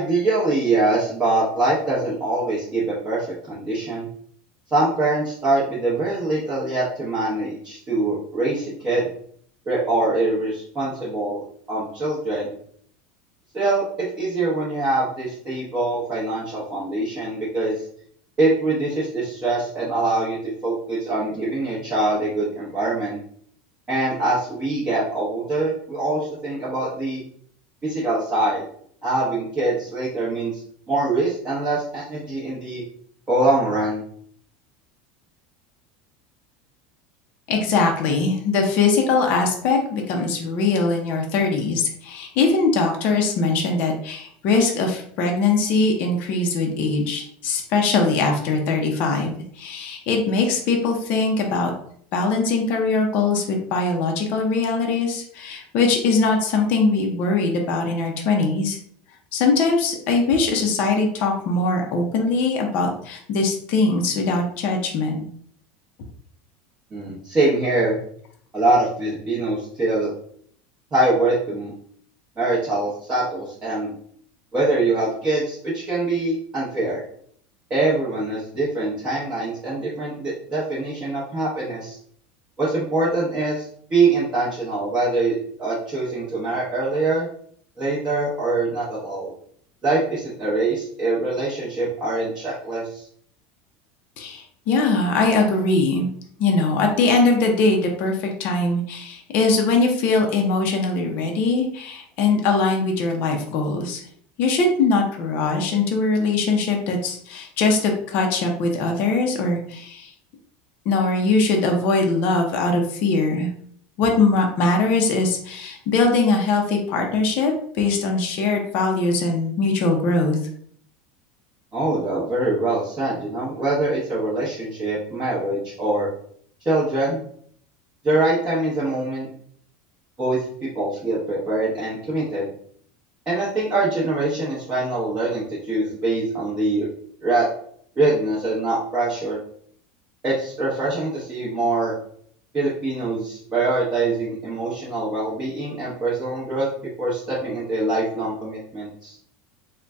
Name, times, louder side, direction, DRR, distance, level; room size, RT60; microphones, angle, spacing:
voice 1, 0.0-4.1 4.7-9.1 9.7-12.5 13.5-13.9 14.2-17.8 18.4-23.2 23.9-27.2 27.8-28.6 29.0-30.6 30.9-32.8 33.3-34.0 66.9-68.0 68.5-70.1 70.9-71.7 72.4-73.9 74.5-77.0 77.7-82.0 82.6-87.3 87.8-89.3 89.8-93.0 121.7-126.1 126.6-127.2 128.0-129.3 130.2-132.5 133.3-136.9 137.2-137.5 138.0-139.4 140.2-141.9 142.5-146.7 147.0-149.2, right 2 dB, 15° right, -9 dB, 0.8 m, -23 dB
voice 2, 37.5-51.7 52.1-58.8 59.3-65.2 94.2-96.1 96.4-104.0 104.4-110.1 110.9-113.5 114.0-120.4, left 3 dB, 35° left, 2 dB, 0.5 m, -21 dB
3.9 x 2.1 x 3.4 m, 0.62 s
cardioid pair, 180°, 5 cm